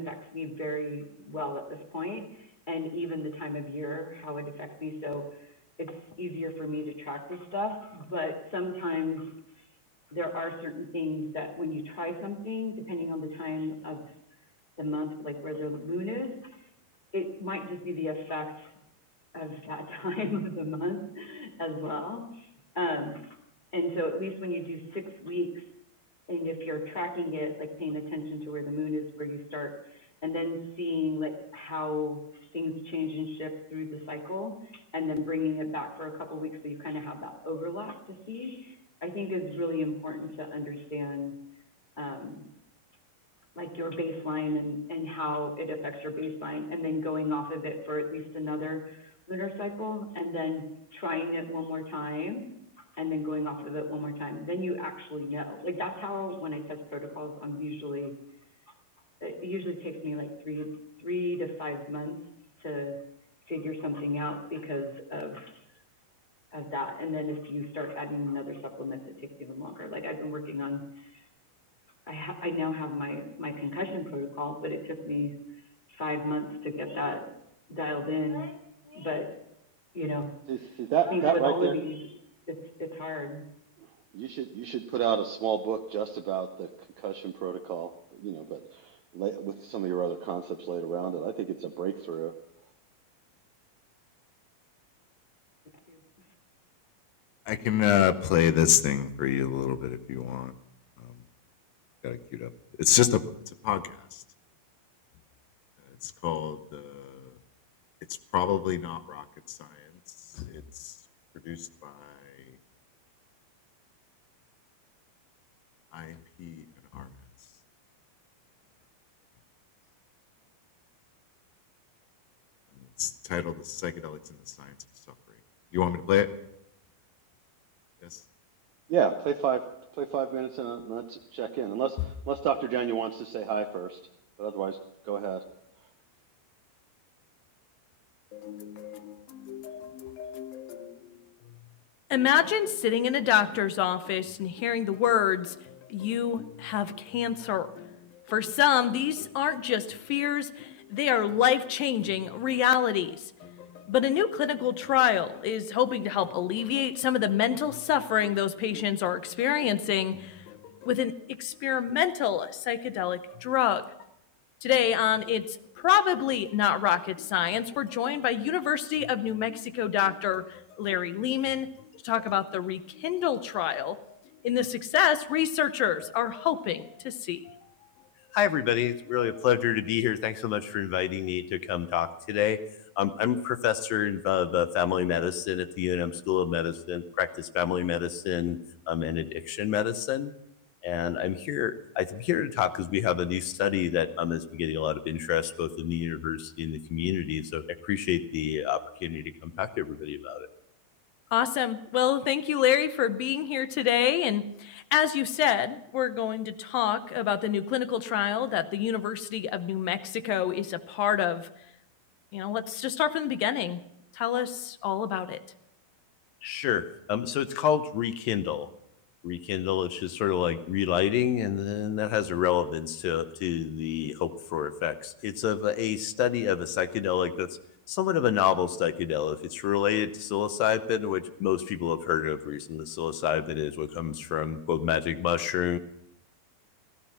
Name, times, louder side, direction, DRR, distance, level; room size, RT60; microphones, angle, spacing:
voice 1, 0.0-5.5 5.8-9.3 10.1-14.0 14.8-16.5 17.1-18.7 19.3-22.5 22.7-23.2 23.7-25.6 26.3-32.2 32.5-41.3 42.0-42.4 43.5-50.6 50.9-52.5 52.8-58.1 59.2-60.7 61.0-62.2 62.6-63.0 63.5-65.5 66.5-71.2 72.1-75.3 75.9-77.3 77.7-78.6 78.8-79.3 79.9-80.3 81.0-82.1 82.5-83.4 95.9-96.0, left 2 dB, 20° left, 2 dB, 1.2 m, -34 dB
voice 2, 80.5-81.7 84.1-86.7 87.0-92.3 128.9-129.6 129.9-134.0 134.4-134.8 135.0-135.4, right 8 dB, 80° right, 7 dB, 1.7 m, -30 dB
voice 3, 97.5-100.5 101.0-101.1 102.0-102.5 102.8-103.2 103.6-104.2 106.0-107.3 108.3-109.9 110.3-111.0 111.4-112.5 115.9-116.6 116.9-117.1 123.0-124.2 124.5-124.8 125.7-126.3 128.0-128.2 138.3-141.2 142.1-163.9 164.6-174.2 174.4-177.6 178.3-182.6 183.0-188.6 188.9-190.3 190.8-200.5 201.3-211.5 212.3-213.8 214.1-215.4 216.4-218.7 219.2-227.5 227.9-235.8, left 11 dB, 80° left, 11 dB, 2.5 m, -28 dB
16.0 x 15.5 x 5.8 m, 0.77 s
omnidirectional pair, 4.1 m